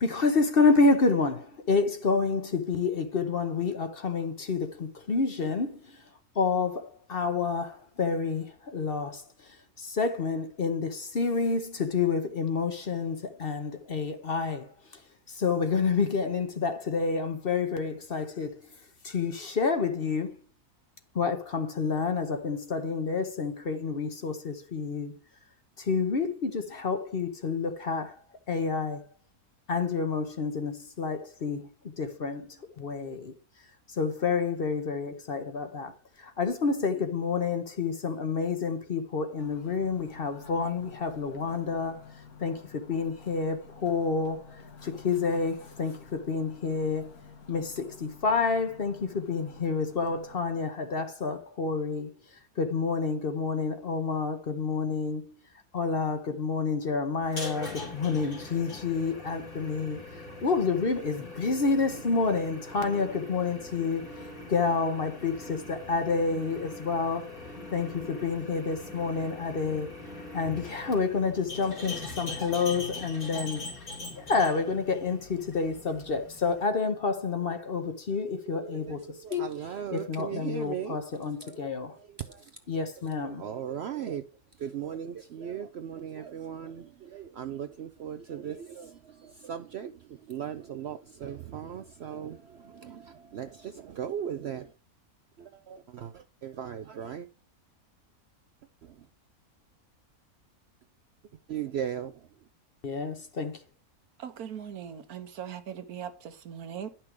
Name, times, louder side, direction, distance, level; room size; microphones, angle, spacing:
voice 1, 0.0-6.0 6.3-15.0 15.3-18.7 19.0-20.4 21.1-25.1 25.8-28.2 28.5-29.0 29.7-31.7 32.0-33.3 33.9-35.9 36.2-47.1 47.5-52.1 52.6-55.4 55.7-60.0 60.4-64.1 64.5-67.4 67.7-69.9 70.3-73.7 74.2-79.0 79.3-79.4 79.9-82.0 82.7-83.4 102.8-103.6, left 4 dB, 45° left, 1.0 m, -29 dB
sound 1, 39.4-50.4, left 5 dB, 90° left, 1.9 m, -50 dB
sound 2, 57.2-76.6, left 2 dB, 70° left, 3.1 m, -42 dB
voice 2, 78.5-82.6 83.2-84.3 84.5-94.7 95.4-97.3 98.8-99.1 101.5-102.3, right 9 dB, 60° right, 0.7 m, -38 dB
voice 3, 104.2-106.9, right 8 dB, 85° right, 1.5 m, -40 dB
10.0 x 6.0 x 4.7 m
omnidirectional pair, 1.5 m